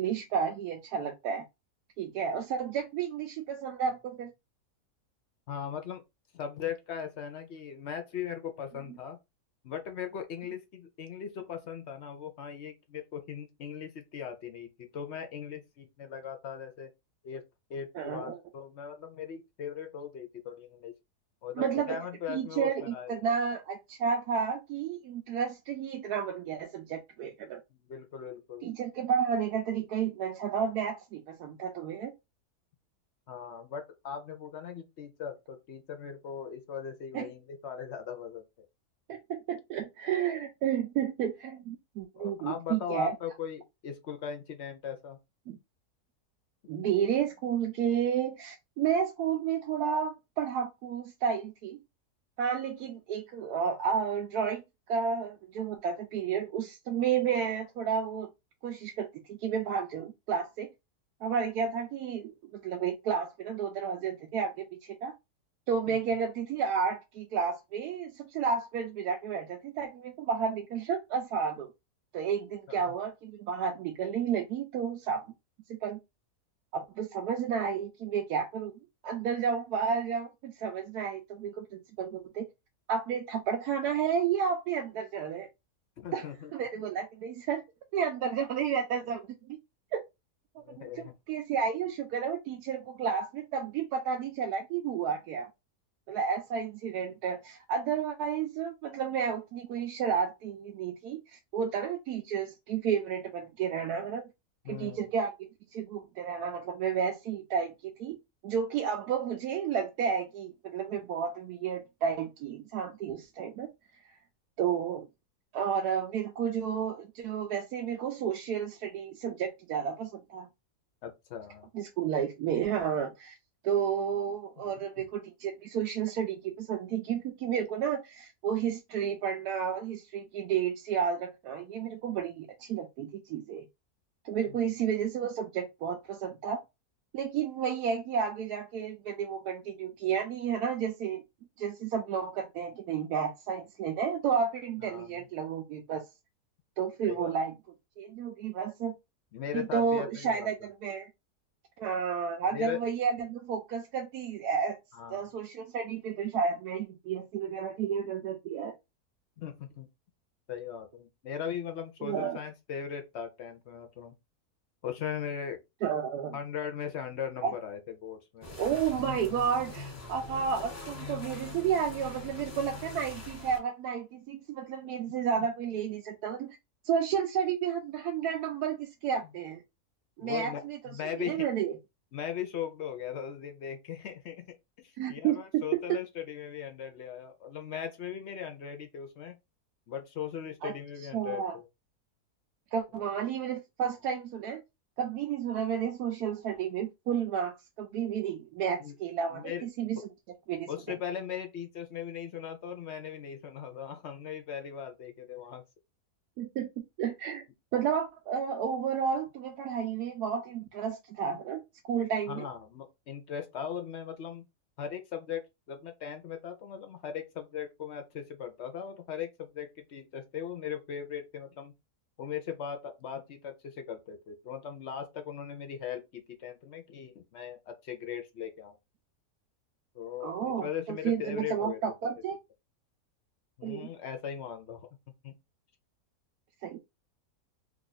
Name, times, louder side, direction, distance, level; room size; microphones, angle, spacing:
voice 1, 0.0-1.5 2.0-4.3 17.9-18.4 21.6-22.0 22.3-27.6 28.6-32.1 37.1-37.3 39.1-43.2 45.5-45.6 46.7-51.8 52.4-54.6 54.9-58.3 58.6-60.7 61.2-65.1 65.7-71.7 72.1-75.3 75.7-76.0 76.7-78.7 79.0-82.5 82.9-85.5 86.1-86.2 86.5-87.6 87.9-89.6 89.9-90.0 90.8-95.5 96.1-104.2 104.7-105.3 105.7-107.7 108.0-108.2 108.4-113.7 114.6-115.1 115.5-120.5 121.7-123.4 123.6-133.7 134.2-136.6 137.1-141.2 141.6-146.1 146.8-147.5 148.0-148.9 149.5-151.1 151.8-154.8 155.1-158.7 162.0-162.4 165.8-166.3 167.4-167.5 168.6-176.6 176.8-179.6 180.2-180.8 181.2-181.8 185.0-186.0 190.6-190.8 191.1-191.6 192.7-194.6 195.0-200.0 200.5-200.7 206.4-207.4 207.7-212.4 230.2-232.4 233.6-233.9 236.6-236.8, right 7 dB, 80° right, 1.1 m, -31 dB
voice 2, 5.5-6.0 6.3-9.2 9.6-16.9 17.2-17.4 17.7-20.9 21.4-23.1 27.7-28.7 33.3-38.4 42.2-45.2 65.9-66.0 72.7-72.8 86.0-86.5 90.6-91.1 104.6-105.1 121.0-121.7 124.6-125.1 134.5-134.8 144.8-145.2 147.0-147.4 149.3-150.5 152.5-152.8 154.9-155.3 159.4-159.9 160.5-164.1 164.8-165.6 166.3-168.5 175.4-175.5 180.2-181.5 182.1-189.4 189.9-191.6 198.8-198.9 199.3-199.6 200.7-205.6 212.3-214.4 214.8-215.4 215.7-221.7 222.2-228.8 229.9-232.1 233.6-234.9 235.2-235.3, left 8 dB, 60° left, 0.8 m, -39 dB
sound 1, 168.4-173.6, left 3 dB, 30° left, 1.1 m, -43 dB
3.0 x 2.4 x 4.0 m
omnidirectional pair, 1.7 m